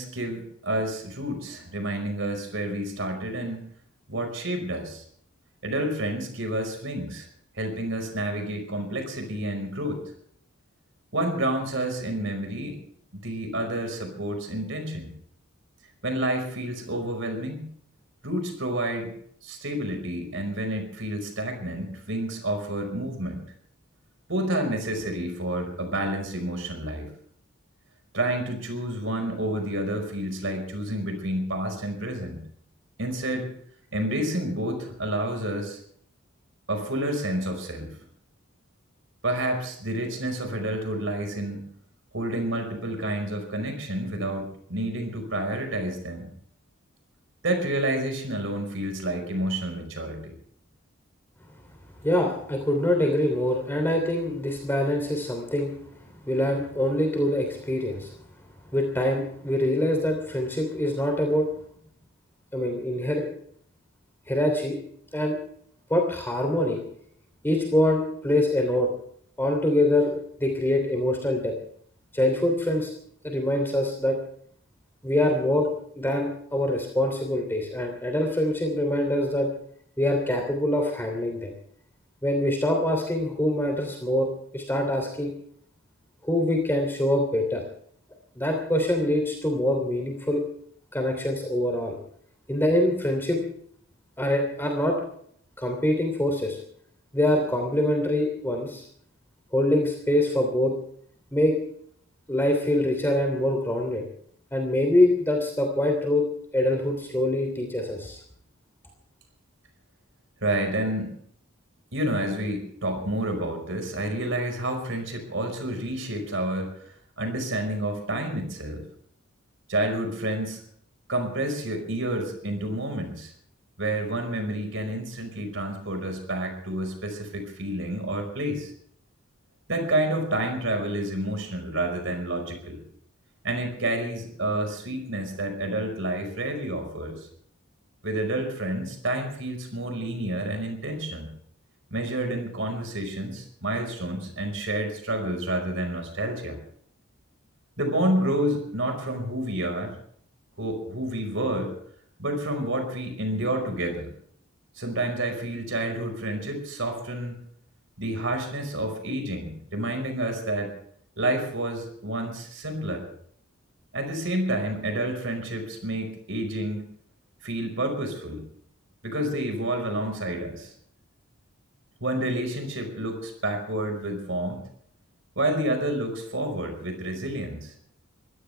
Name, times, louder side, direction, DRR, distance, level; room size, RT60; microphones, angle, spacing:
voice 1, 0.0-3.6 4.1-5.0 5.6-7.3 7.6-10.0 11.1-12.8 13.2-15.2 16.0-17.7 18.2-19.1 19.4-23.4 24.3-27.1 28.1-32.4 33.0-33.5 33.9-35.8 36.7-38.0 39.2-41.6 42.1-46.3 47.4-50.3 110.4-111.1 111.9-118.8 119.7-120.6 121.1-123.3 123.8-128.7 129.7-132.8 133.4-137.3 138.0-141.3 141.9-146.6 147.8-150.0 150.6-151.7 152.2-154.1 154.8-157.4 158.0-160.7 161.2-163.1 163.9-166.9 167.4-168.5 169.0-170.7 172.0-174.6 175.4-177.7, right 1 dB, 70° right, 5 dB, 5.1 m, -29 dB
voice 2, 52.0-55.7 56.2-58.1 58.7-61.5 62.5-63.3 64.3-64.8 65.1-65.4 65.9-66.8 67.4-68.9 69.4-71.5 72.1-72.9 73.2-74.2 75.0-75.7 76.0-79.5 80.0-81.5 82.2-85.3 86.2-87.6 88.4-90.4 90.9-92.0 92.5-93.4 94.2-95.0 95.6-96.6 97.1-98.8 99.5-100.7 101.3-101.6 102.3-104.0 104.5-106.3 106.5-108.2, left 1 dB, 10° left, 2 dB, 3.1 m, -24 dB
24.0 x 16.5 x 3.5 m, 0.63 s
head